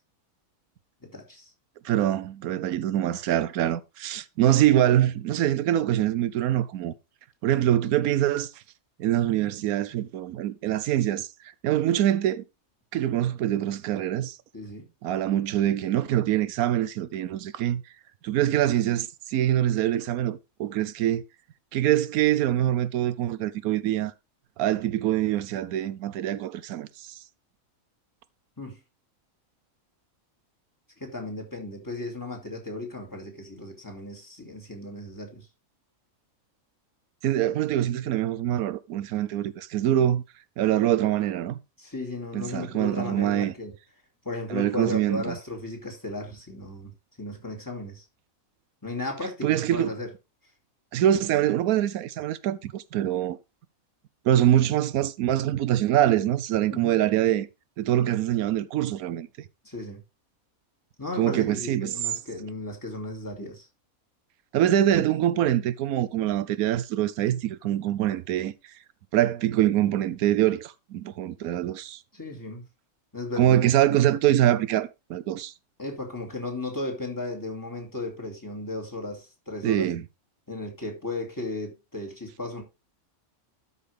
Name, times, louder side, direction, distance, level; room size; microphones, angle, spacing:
voice 1, 1.0-1.5 14.5-14.9 28.6-28.8 31.0-35.5 41.8-43.7 44.2-46.9 47.2-48.1 48.8-50.1 56.7-57.0 59.6-60.0 61.0-63.7 72.1-72.6 73.1-73.6 75.8-79.9 80.5-82.6, left 2 dB, 15° left, 2.5 m, -35 dB
voice 2, 1.8-6.9 7.4-8.5 9.0-12.4 12.9-14.4 15.0-17.8 18.2-21.2 21.7-24.1 24.6-27.2 37.2-40.2 40.6-41.6 42.3-43.5 44.5-45.4 49.4-49.9 50.9-53.4 54.2-57.5 57.8-59.5 61.2-61.9 64.5-68.5 69.1-72.0 73.4-75.5 79.6-80.0, right 12 dB, 85° right, 1.1 m, -24 dB
12.5 x 5.7 x 3.4 m
omnidirectional pair, 1.5 m